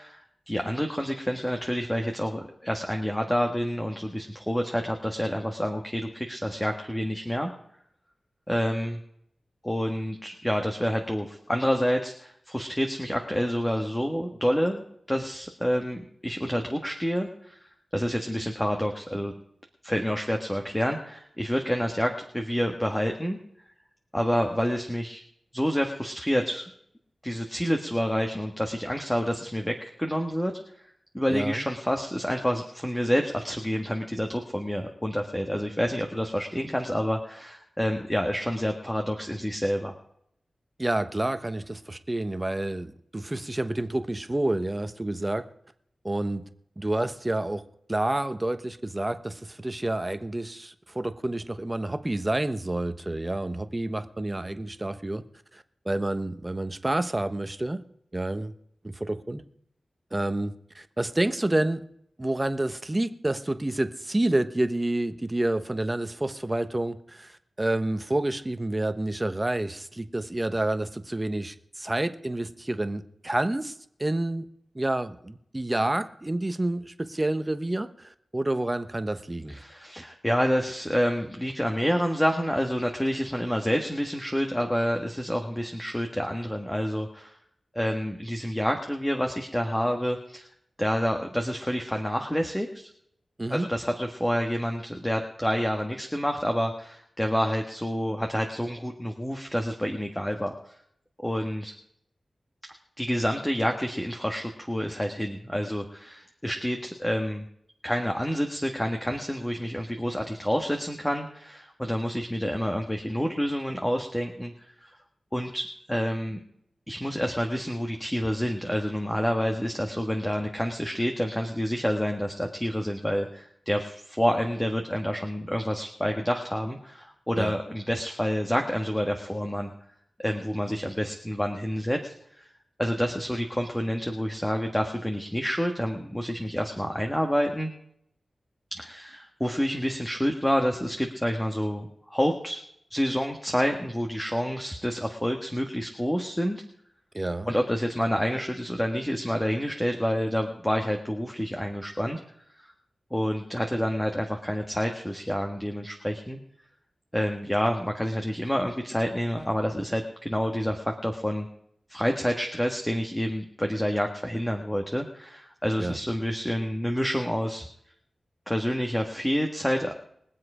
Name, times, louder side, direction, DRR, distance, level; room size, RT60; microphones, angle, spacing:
voice 1, 0.0-7.5 8.5-9.0 9.6-17.6 17.9-19.3 19.8-23.4 24.1-25.2 25.5-26.7 27.2-30.5 31.1-39.9 79.5-87.3 87.7-90.5 90.8-92.9 93.5-100.7 101.2-101.7 103.0-107.4 107.8-114.5 114.8-114.9 115.3-116.4 116.9-129.7 130.2-132.5 132.8-137.7 138.8-142.6 142.9-146.6 147.4-152.2 152.5-152.7 153.1-156.4 157.1-161.5 161.9-167.7 168.5-169.9, equal, 10° left, 3 dB, 1.6 m, -28 dB
voice 2, 31.3-31.6 40.8-45.5 46.0-46.4 46.8-47.6 47.9-55.2 55.5-57.8 58.1-58.5 58.8-59.4 60.1-61.8 62.2-73.7 74.0-74.5 74.7-79.6 93.4-93.7 127.4-127.5 147.1-147.5 165.8-166.0, right 1 dB, 25° right, 10 dB, 1.1 m, -29 dB
22.0 x 7.7 x 5.0 m, 0.70 s
cardioid pair, 50°, 0 cm